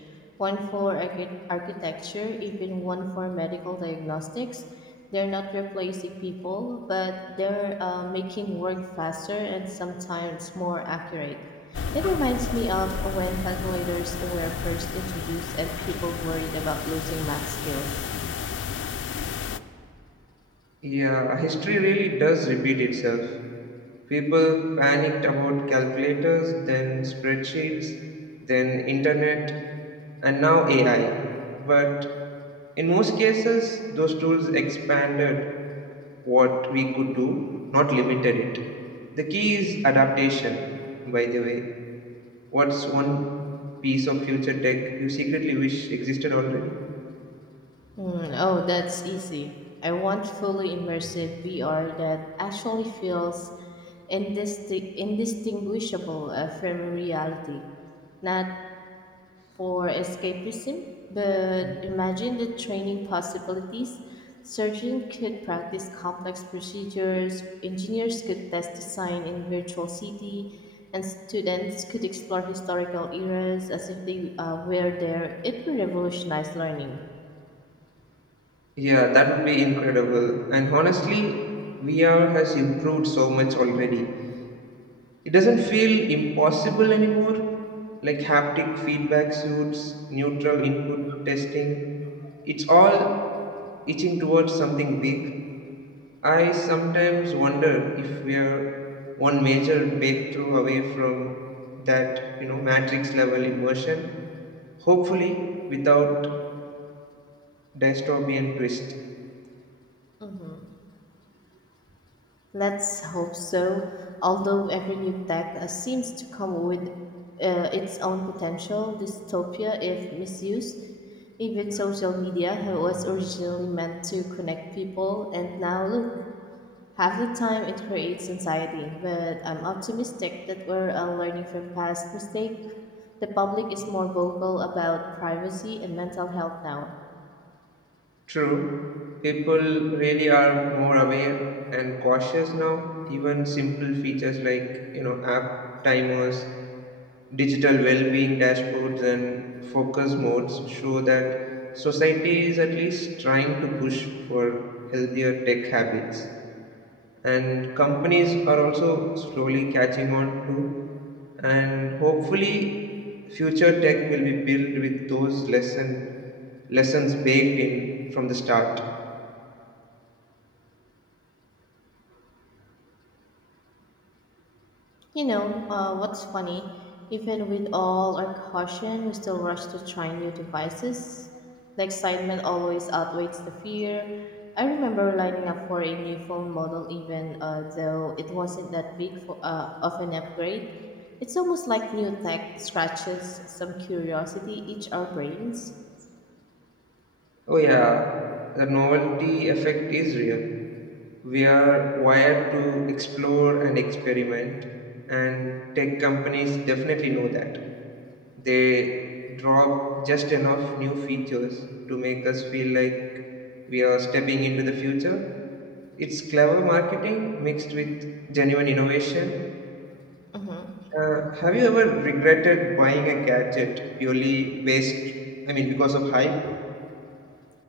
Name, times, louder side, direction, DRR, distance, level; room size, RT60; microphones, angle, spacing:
voice 1, 0.4-4.6 5.1-11.3 11.7-17.9 48.0-49.5 49.8-53.4 53.8-57.6 58.2-58.5 59.6-60.8 61.1-70.4 70.9-77.0 110.2-110.7 112.5-116.9 117.4-120.7 121.4-126.1 127.0-132.5 133.4-136.9 175.1-176.6 177.1-181.3 181.8-183.3 183.6-184.2 184.6-190.7 191.3-195.7 220.3-220.7, left 2 dB, 25° left, 6 dB, 0.5 m, -29 dB
sound 1, 11.7-19.6, left 6 dB, 80° left, 0.4 m, -31 dB
voice 2, 20.8-23.3 24.1-27.9 28.5-29.4 30.2-31.2 31.6-32.0 32.8-35.4 36.2-37.4 37.7-38.5 39.1-40.6 41.0-41.6 42.5-43.2 43.8-46.8 78.8-81.4 81.8-84.1 85.3-87.4 88.0-91.8 92.5-93.2 93.9-95.3 96.2-98.7 99.2-101.3 101.9-104.1 104.8-105.4 105.7-106.2 107.7-108.8 138.3-138.7 139.2-141.4 141.7-144.6 144.9-145.5 145.8-146.4 147.3-149.4 149.7-151.3 151.8-154.6 154.9-156.2 157.2-160.7 161.4-162.7 163.3-166.0 166.7-167.9 168.2-168.8 197.5-198.1 198.5-200.5 201.2-204.6 205.1-207.5 208.4-208.9 209.3-211.6 211.9-213.0 213.7-215.2 216.0-217.9 218.3-219.4 220.9-223.7 224.0-224.9 225.5-226.5, equal, 65° right, 5 dB, 1.1 m, -22 dB
13.0 x 8.6 x 6.6 m, 2.5 s
head